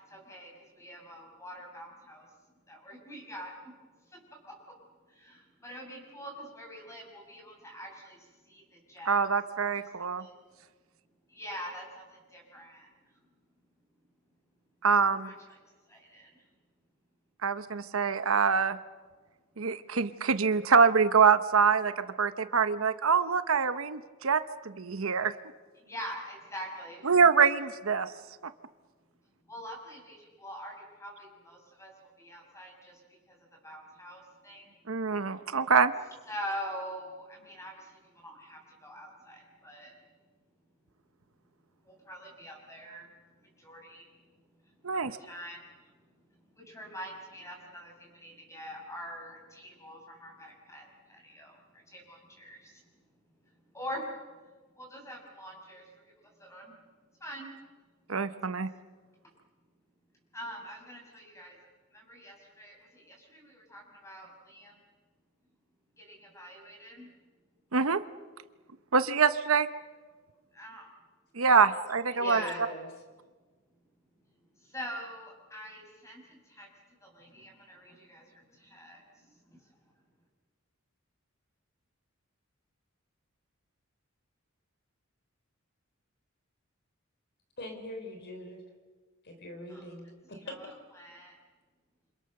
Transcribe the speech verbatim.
It's okay because we have a water bounce house that we we got. So, but it would be cool because where we live, we'll be able to actually see the jets. Oh, that's very cool. Yeah, that's something different. Um, I'm excited. I was gonna say, uh, could could you tell everybody to go outside, like at the birthday party, and be like, "Oh, look, I arranged jets to be here." Yeah, exactly. We arranged this. Well, luckily, we will argue. Probably most of us will be outside just because of the bounce house thing. Mm, okay. So, I mean, obviously, people don't have to go outside, but we'll probably be out there majority nice. of the time. Which reminds me, that's another thing we need to get, our table from our back patio, our table and chairs. Or we'll just have lawn chairs for people to sit on. It's fine. Really funny. Um, I was going to tell you guys, remember yesterday, was it yesterday we were talking about Liam getting evaluated? Mm-hmm. Was it yesterday? I don't know. Yes, I think it was. Yeah. So, I sent a text to the lady. I'm going to read you guys her text. Can't hear you, Judith, if you're reading. Um, see how it went.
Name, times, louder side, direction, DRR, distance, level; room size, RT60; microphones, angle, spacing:
voice 1, 0.1-2.2 2.7-3.7 4.4-4.5 5.2-8.2 8.5-8.6 8.9-9.2 10.0-10.3 11.3-12.0 12.3-12.9 15.2-15.6 15.9-16.3 25.8-27.1 29.5-30.7 31.0-31.9 32.2-32.9 33.6-34.6 36.3-37.8 38.2-39.9 42.1-43.1 43.6-44.0 44.9-45.6 46.7-51.5 51.9-52.7 53.7-54.0 54.8-55.8 56.5-56.7 57.2-57.5 60.3-61.5 61.9-64.7 66.0-67.1 70.5-70.9 71.6-71.7 72.0-72.6 74.7-76.7 77.1-78.2 78.6-79.0 89.7-89.9 90.2-91.3, equal, 15° left, 1 dB, 6.7 m, -44 dB
voice 2, 9.1-10.2 14.8-15.3 17.4-18.8 19.6-25.3 27.0-28.1 34.9-35.9 44.8-45.1 58.1-58.7 67.7-68.0 68.9-69.7 71.3-72.4, right 5 dB, 75° right, 12 dB, 0.9 m, -25 dB
voice 3, 72.1-72.9 87.6-88.6 89.2-90.7, left 1 dB, 55° left, 5 dB, 4.0 m, -42 dB
28.5 x 26.5 x 6.7 m, 1.4 s
head